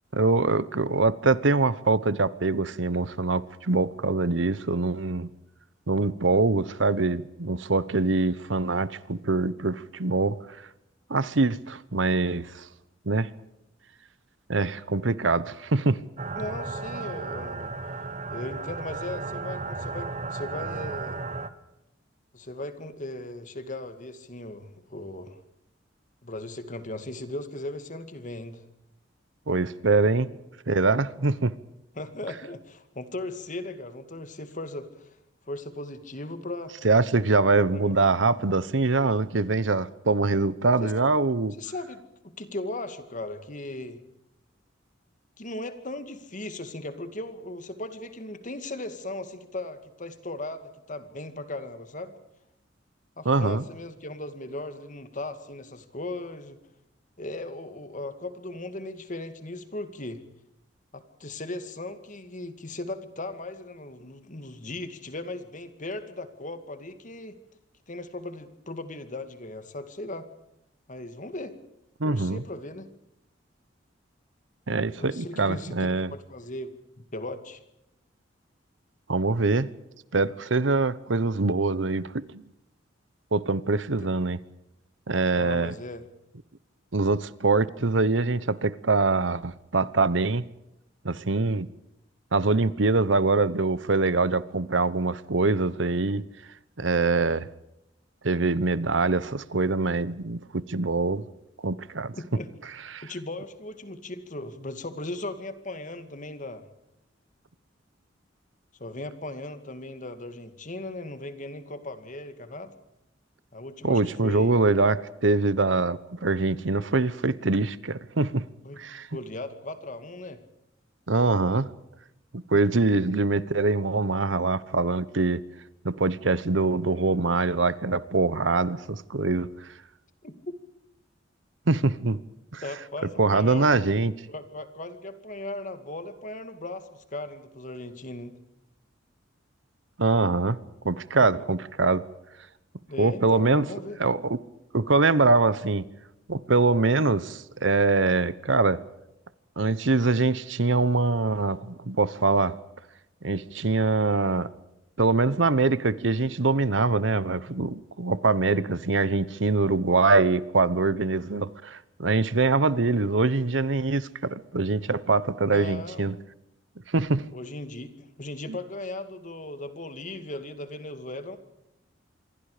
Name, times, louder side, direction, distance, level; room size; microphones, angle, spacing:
voice 1, 0.1-5.3 5.9-10.4 11.1-12.7 13.1-13.3 14.5-16.0 29.5-30.3 30.7-31.5 36.8-41.5 53.2-53.6 72.0-72.4 74.7-76.1 79.1-79.7 80.1-82.4 83.3-84.4 85.1-85.7 86.9-90.4 91.0-91.7 92.3-96.2 96.8-97.5 98.2-101.2 101.6-102.1 102.9-103.0 113.8-118.4 118.8-119.1 121.1-121.7 122.3-125.4 125.8-129.5 131.7-132.2 132.5-132.6 133.2-134.2 140.0-140.6 140.8-142.0 143.0-143.7 144.0-144.4 144.7-145.9 146.3-148.8 149.6-152.6 153.2-154.5 155.0-166.1 166.9-167.3 168.5-168.6, right 3 dB, 75° right, 1.0 m, -23 dB
sound 1, 16.2-21.5, right 3 dB, 40° right, 1.3 m, -34 dB
voice 2, 16.4-17.7 18.3-21.2 22.3-25.4 26.2-28.6 32.0-35.2 35.5-36.7 37.7-38.0 40.8-40.9 41.6-44.0 45.4-52.1 53.2-56.6 57.2-60.2 60.9-67.4 67.9-70.3 70.9-71.5 72.0-72.9 75.0-75.8 76.1-76.7 77.0-77.6 85.3-86.0 102.1-102.5 103.0-106.6 108.8-112.7 113.5-114.6 118.6-118.8 119.1-120.4 122.5-122.6 130.2-130.3 132.6-133.8 134.3-138.4 141.2-141.3 142.9-144.0 165.4-166.2 167.3-171.4, left 2 dB, 40° left, 2.3 m, -37 dB
27.0 x 23.0 x 5.1 m
head